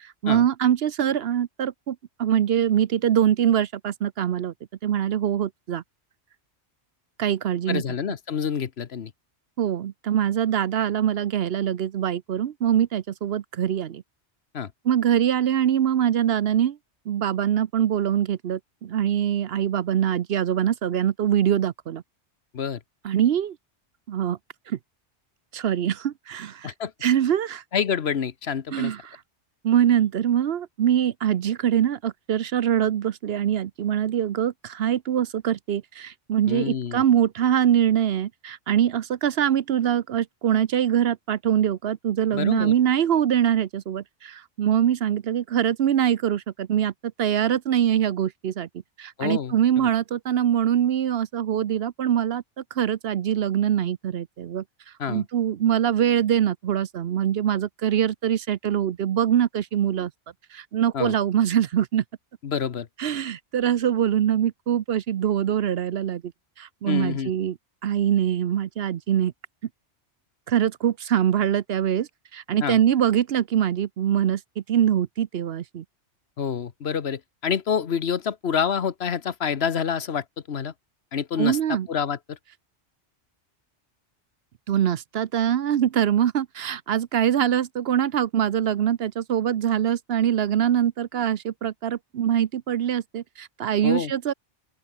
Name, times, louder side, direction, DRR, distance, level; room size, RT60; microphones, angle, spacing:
voice 1, 0.0-4.5 4.8-5.8 7.2-7.8 9.6-14.0 14.8-16.8 17.1-22.0 23.0-23.6 24.1-24.4 24.7-24.8 25.5-26.7 27.0-27.6 28.7-29.2 29.6-46.9 47.2-48.7 49.0-52.4 52.7-54.6 55.1-60.1 60.5-62.0 63.0-66.3 66.6-67.6 67.8-69.3 70.5-75.8 81.4-81.9 84.7-94.3, right 10 dB, 65° right, 0.9 m, -23 dB
voice 2, 7.7-9.1 14.5-14.7 22.5-22.8 26.6-26.9 27.7-28.9 36.5-37.0 42.3-42.7 49.2-49.9 55.0-55.2 60.9-61.1 62.4-62.9 66.9-67.3 72.6-72.8 76.4-80.7 81.1-81.6 81.9-82.4 93.8-94.1, left 7 dB, 65° left, 1.3 m, -27 dB
open air
omnidirectional pair, 1.2 m